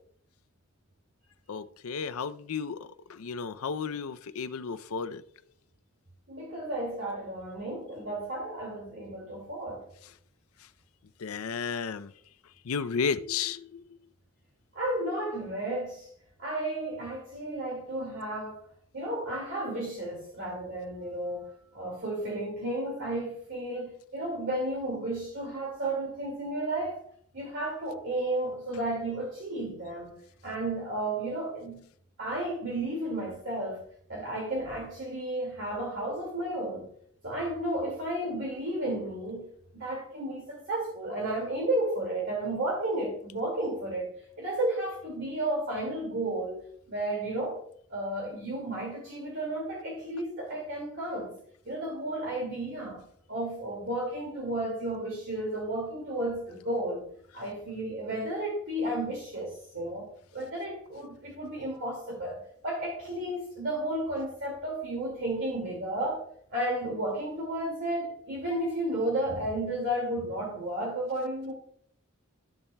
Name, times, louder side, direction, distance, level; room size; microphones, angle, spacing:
voice 1, 1.5-5.2 11.2-12.1 12.6-13.8, left 6 dB, 90° left, 0.5 m, -33 dB
voice 2, 6.3-9.8 14.7-16.1 16.4-18.6 18.9-27.0 27.3-30.1 30.4-31.8 32.2-36.9 37.2-39.5 39.7-44.1 44.4-46.6 46.9-47.6 47.9-51.4 51.7-57.0 57.3-71.5, right 1 dB, 60° right, 2.2 m, -33 dB
13.0 x 7.1 x 2.2 m
head